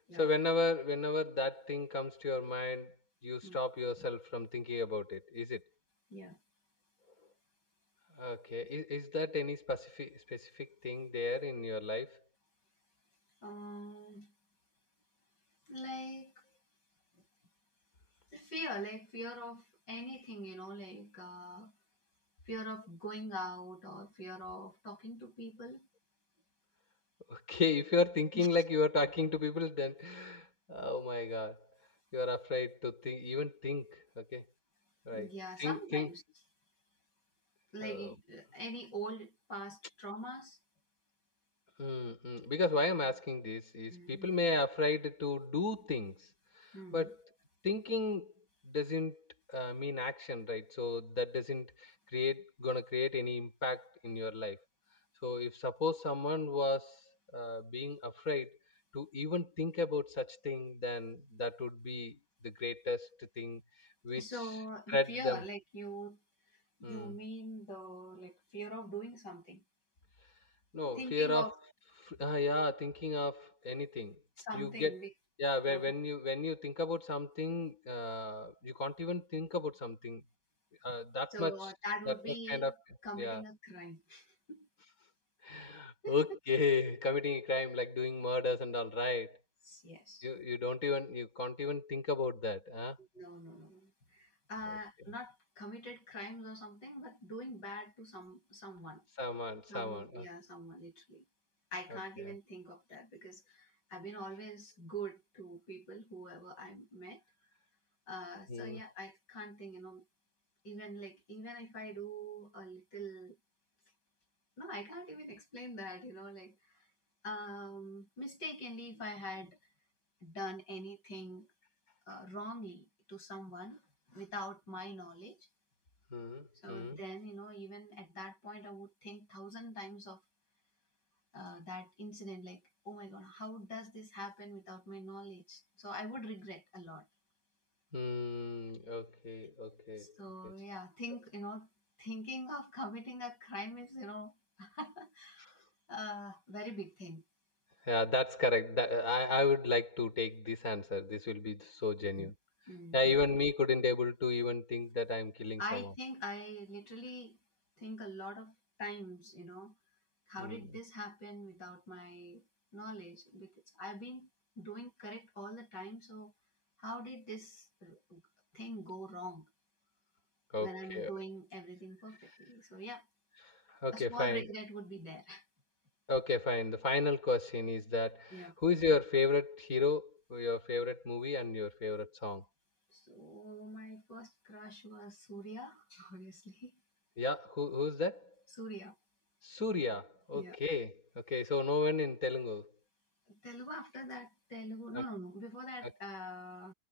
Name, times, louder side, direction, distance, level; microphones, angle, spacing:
voice 1, 0.1-2.9 3.2-5.6 8.1-12.2 27.3-31.6 32.1-34.4 35.1-35.3 35.6-36.1 37.8-37.9 41.8-46.3 46.5-47.1 47.6-48.3 48.6-49.2 49.5-54.6 55.2-57.0 57.3-58.5 58.9-62.2 62.4-63.6 64.0-64.2 64.9-65.4 66.8-67.1 70.7-71.5 72.0-74.1 74.5-75.0 75.4-80.2 80.8-81.7 82.1-82.2 82.5-82.7 83.2-83.4 85.4-89.4 90.2-93.0 94.7-94.8 99.2-100.2 101.9-102.0 108.5-108.8 126.1-127.0 137.9-140.1 140.4-140.5 147.8-152.3 152.9-155.9 160.4-160.6 170.5-171.1 173.4-174.4 176.1-182.4 187.2-188.3 189.4-192.7 194.9-195.0, left 3 dB, 50° left, 5.0 m, -34 dB
voice 2, 13.4-14.3 15.7-16.3 18.3-21.7 22.5-25.9 28.3-28.5 35.1-36.2 37.7-40.6 43.9-44.3 46.7-47.1 64.2-66.2 66.8-69.6 70.9-71.5 74.4-75.1 75.7-76.0 80.9-81.0 81.3-82.7 83.0-84.7 86.0-86.2 89.7-90.3 93.0-99.0 99.7-101.2 101.7-107.2 108.1-110.1 110.6-113.4 114.6-116.6 117.2-119.6 120.2-121.5 122.1-123.8 124.1-125.5 126.6-130.2 131.3-137.1 140.0-141.7 142.0-144.3 144.6-147.2 152.2-152.3 152.7-153.2 155.6-157.4 157.8-158.5 158.8-159.7 160.3-162.4 162.7-164.3 164.6-166.3 166.8-168.2 168.5-169.5 170.6-173.0 173.9-175.4 178.3-178.5 182.9-186.7 188.6-188.9 190.3-190.6 193.3-196.7, equal, 70° left, 6.9 m, -45 dB
omnidirectional pair, 1.9 m